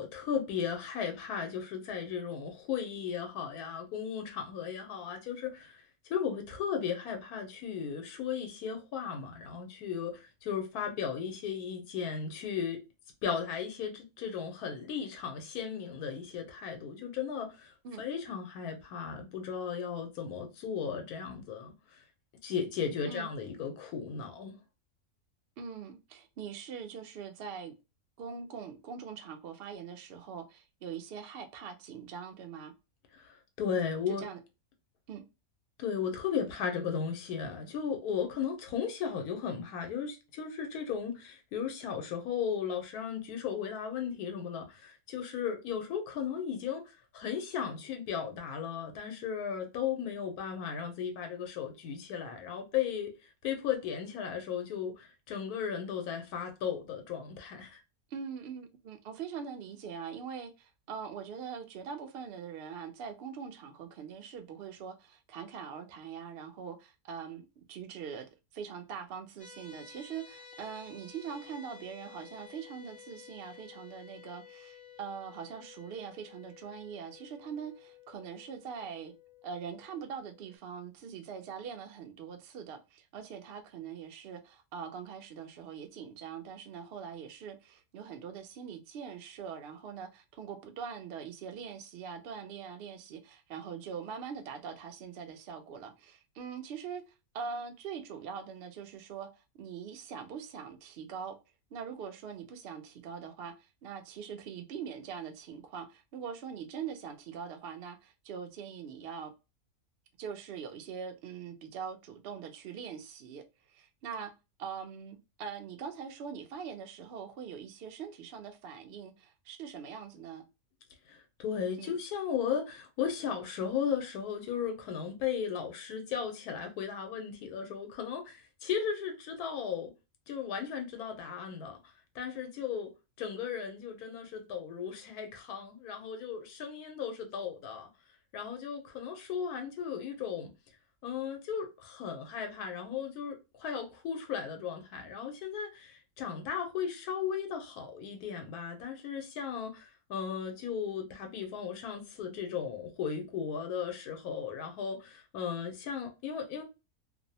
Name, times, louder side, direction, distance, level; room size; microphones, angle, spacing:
voice 1, 0.0-12.8 13.2-22.0 22.4-24.6 33.1-34.3 35.8-57.8 121.1-129.9 130.3-131.8 132.1-132.9 133.2-137.9 138.3-140.5 141.0-156.6, left 7 dB, 90° left, 1.1 m, -36 dB
voice 2, 25.6-27.7 28.2-32.7 34.1-34.4 35.1-35.2 58.1-68.3 68.5-79.1 79.4-97.0 97.3-99.3 99.5-101.4 101.7-109.3 110.2-114.3 114.6-120.4 121.8-122.0, right 7 dB, 70° right, 0.6 m, -42 dB
sound 1, 69.4-80.6, left 7 dB, 55° left, 0.5 m, -54 dB
2.6 x 2.0 x 2.7 m
omnidirectional pair, 1.5 m